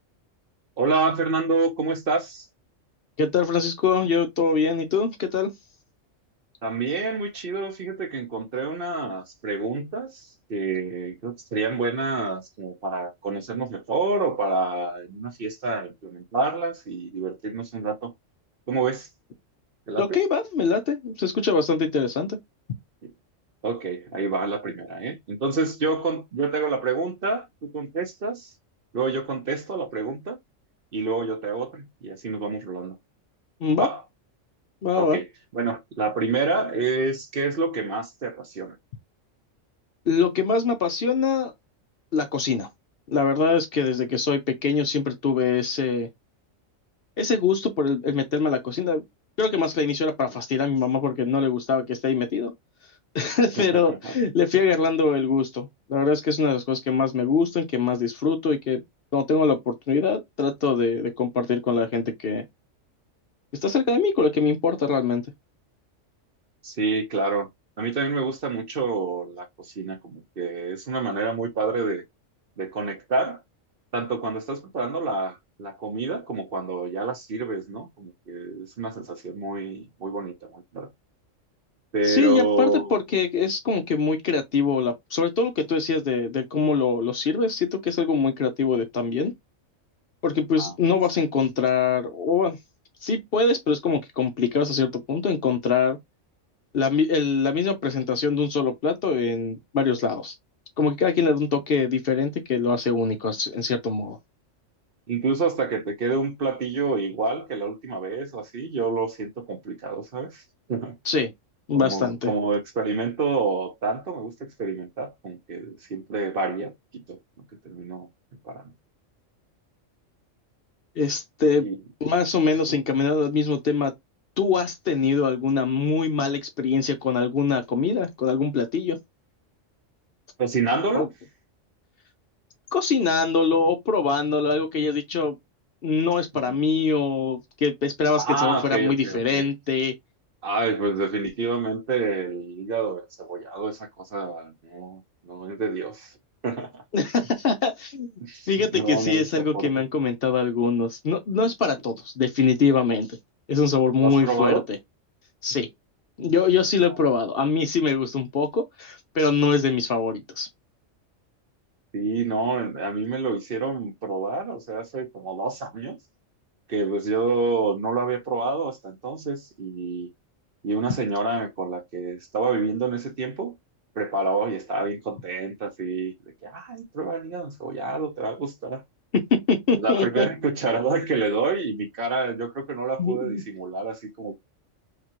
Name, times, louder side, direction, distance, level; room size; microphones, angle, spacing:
voice 1, 0.8-2.5 6.6-18.1 18.7-19.1 19.9-20.0 23.0-23.1 23.6-28.5 28.9-30.4 30.9-32.9 33.8-34.0 34.9-35.2 35.5-38.8 50.3-50.4 53.6-54.1 66.6-67.5 67.8-72.0 72.6-73.4 73.9-80.9 81.9-83.0 90.6-90.7 105.1-110.4 110.7-111.0 111.7-117.2 117.6-118.1 118.4-118.7 121.6-121.7 122.7-122.8 130.4-131.1 136.3-136.5 138.2-139.5 140.4-146.1 146.4-146.8 148.2-149.8 154.0-154.6 161.9-166.0 166.7-170.1 170.6-173.5 174.0-176.1 176.4-178.8 179.8-184.3, right 4 dB, 50° right, 0.9 m, -27 dB
voice 2, 3.2-5.5 20.0-22.4 33.6-33.9 34.8-35.2 40.1-41.5 42.1-42.7 43.1-46.1 47.2-49.0 49.4-52.5 53.1-58.8 59.1-62.4 63.6-65.2 82.1-89.3 90.2-92.6 93.0-96.0 96.7-100.3 100.8-104.2 111.1-111.3 111.7-112.3 121.0-121.7 122.0-123.9 124.4-129.0 130.9-131.1 132.7-135.4 135.8-139.9 146.9-148.1 148.5-153.2 153.5-154.6 155.4-155.7 156.2-160.5 179.1-180.3 183.0-183.4, left 5 dB, 55° left, 0.8 m, -23 dB
5.0 x 2.3 x 2.9 m
omnidirectional pair, 1.3 m